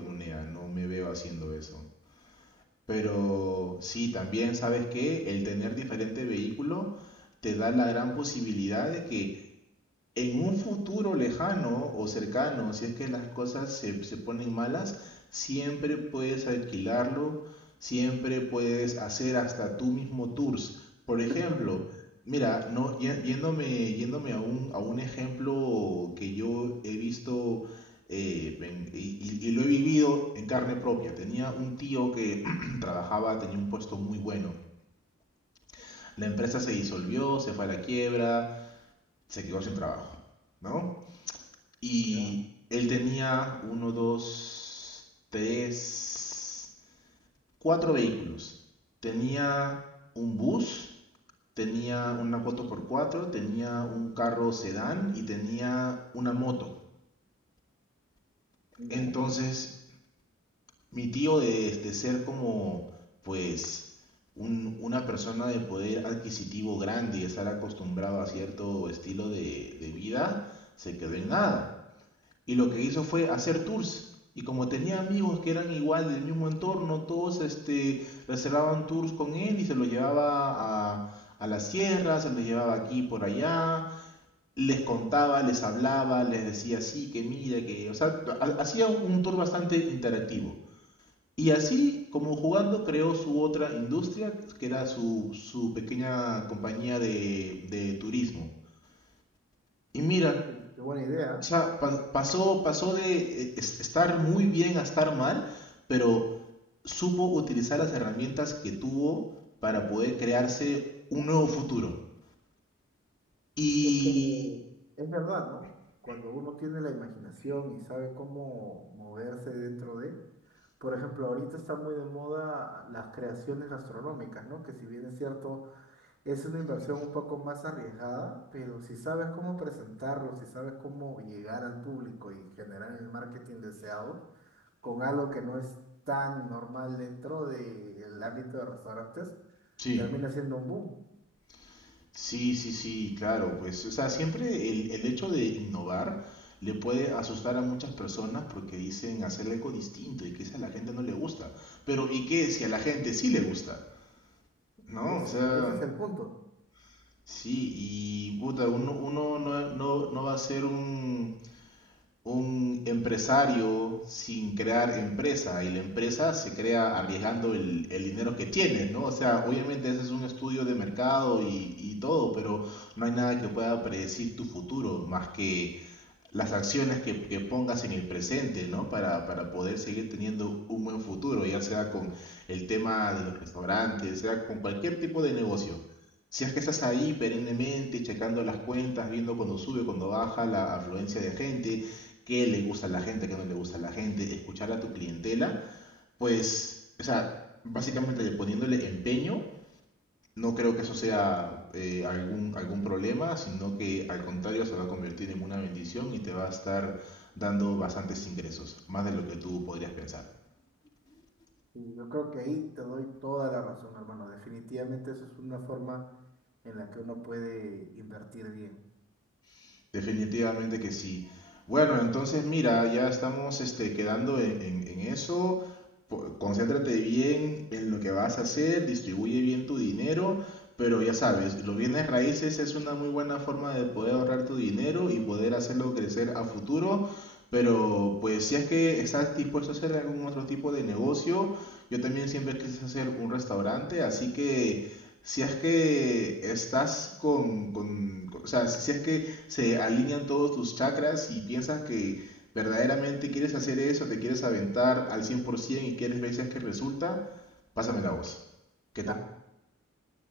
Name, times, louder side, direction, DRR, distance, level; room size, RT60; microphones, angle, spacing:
voice 1, 0.0-1.8 2.9-6.9 7.4-9.3 10.2-17.3 17.8-20.7 21.1-21.8 22.3-27.8 28.1-34.5 35.7-38.5 39.3-40.1 40.6-40.9 41.8-42.4 42.7-45.0 45.3-46.7 47.6-48.5 49.0-49.8 50.2-50.9 51.6-56.7 58.9-59.7 60.9-62.8 63.2-63.8 64.4-70.4 70.8-71.7 72.5-74.0 74.4-81.0 81.4-84.0 84.6-90.5 91.4-94.3 94.6-98.5 99.9-100.4 101.4-106.2 106.8-109.2 109.6-110.8 111.1-111.9 113.6-114.5 139.8-140.0 142.1-146.1 146.6-153.8 154.9-155.8 157.3-161.3 162.3-175.9 176.3-185.8 186.3-195.8 196.2-196.7 197.0-197.3 197.6-199.4 200.4-206.9 207.4-210.2 219.9-221.2 221.7-225.7 226.1-244.8 245.2-257.2 257.8-258.4 258.9-259.1, equal, 20° left, -1 dB, 2.4 m, -30 dB
voice 2, 41.9-42.3 58.8-59.2 100.5-101.4 113.8-114.6 115.0-115.7 116.0-120.2 120.8-134.2 134.8-135.7 136.1-139.3 140.0-140.9 155.0-156.3 211.7-216.0 216.6-218.8 259.0-259.1, right 1 dB, 50° right, 0 dB, 3.4 m, -37 dB
19.0 x 9.6 x 6.3 m, 0.86 s
head